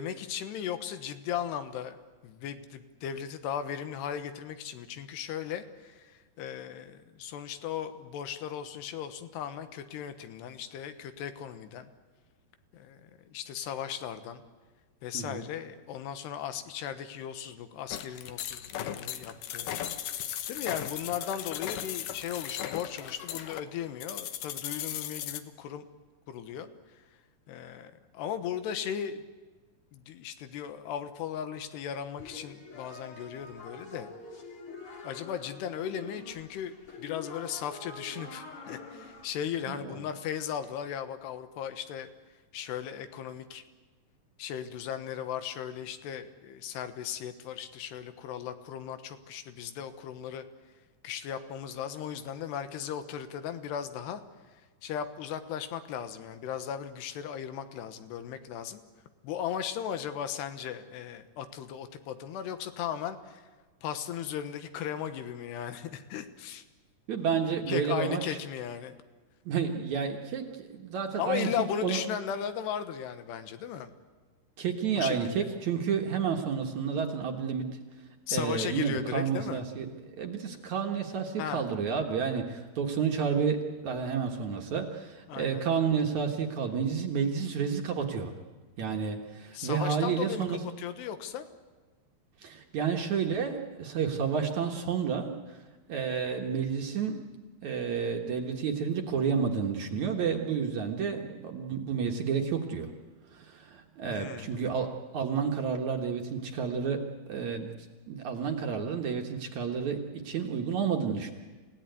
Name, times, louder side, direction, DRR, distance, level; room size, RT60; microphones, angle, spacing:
voice 1, 0.0-11.9 12.7-14.4 15.0-19.7 20.5-25.9 26.3-26.7 27.5-29.2 29.9-34.1 35.0-42.1 42.5-43.6 44.4-50.5 51.0-54.2 54.5-58.8 59.2-63.5 63.8-66.6 67.7-69.0 71.2-73.9 75.0-75.5 78.3-79.6 81.4-81.7 85.3-85.6 89.5-91.5 104.1-104.5, left 9 dB, 85° left, 9 dB, 3.4 m, -37 dB
voice 2, 15.1-15.4 39.7-40.0 67.1-68.2 69.5-71.5 71.8-72.0 74.6-77.8 78.3-88.3 88.8-90.6 92.4-95.6 95.9-97.3 97.6-102.9 103.3-107.7 108.1-111.3, right 6 dB, 55° right, 2 dB, 2.3 m, -30 dB
sound 1, 17.9-25.4, left 10 dB, 70° left, 2.2 m, -37 dB
sound 2, 32.2-39.2, left 3 dB, 35° left, 3.3 m, -46 dB
29.0 x 17.0 x 9.3 m, 1.4 s
omnidirectional pair, 4.7 m